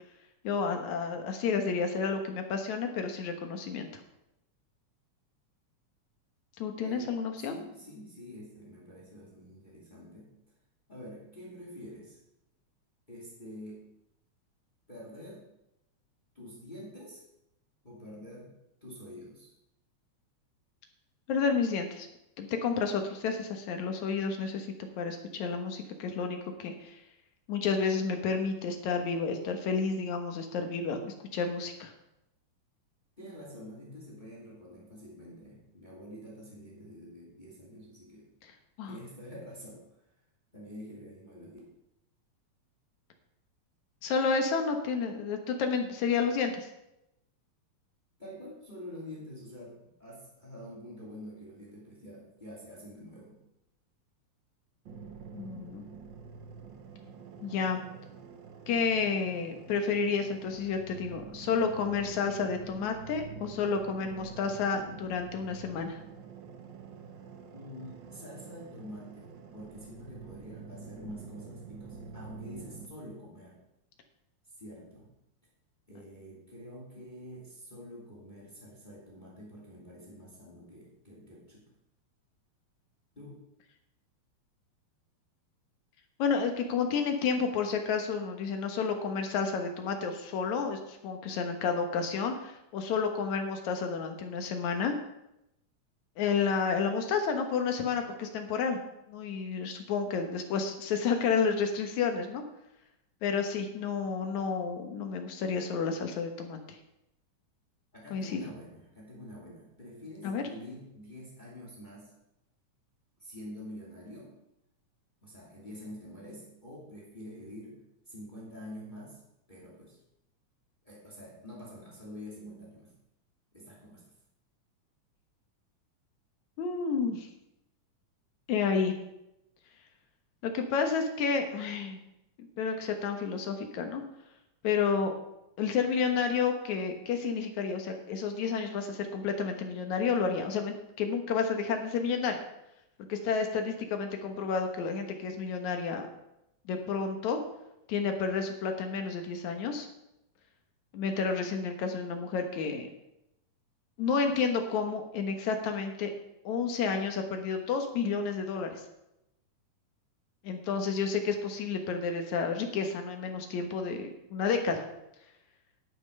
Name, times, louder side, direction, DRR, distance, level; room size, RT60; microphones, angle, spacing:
voice 1, 0.4-3.9 6.6-7.5 21.3-22.1 22.4-24.7 25.0-27.0 27.5-31.9 38.4-38.5 38.8-39.0 44.0-46.7 55.3-55.8 57.4-57.8 58.7-66.0 86.2-94.9 96.2-98.8 99.1-102.4 103.2-106.6 108.1-108.4 110.2-110.4 126.6-127.3 128.5-128.9 130.4-132.0 132.4-134.0 134.6-135.1 135.6-142.4 143.1-146.1 146.7-147.4 147.9-149.9 150.9-152.9 154.0-156.1 156.4-158.8 160.4-164.8, left 5 dB, 75° left, 5 dB, 2.6 m, -30 dB
voice 2, 6.8-10.3 10.9-12.2 13.1-13.8 14.9-15.5 16.3-17.2 17.8-18.5 18.8-19.5 33.2-38.3 38.8-39.8 40.5-41.6 48.2-53.4 67.5-73.6 74.6-75.1 75.9-81.6 83.2-83.4 107.9-112.1 113.2-114.3 115.2-119.2 119.5-120.0 120.8-122.9 123.5-124.0, equal, 15° left, -4 dB, 2.6 m, -47 dB
sound 1, 54.9-72.9, right 5 dB, 80° right, 1.0 m, -47 dB
10.5 x 8.3 x 5.4 m, 0.86 s
omnidirectional pair, 3.5 m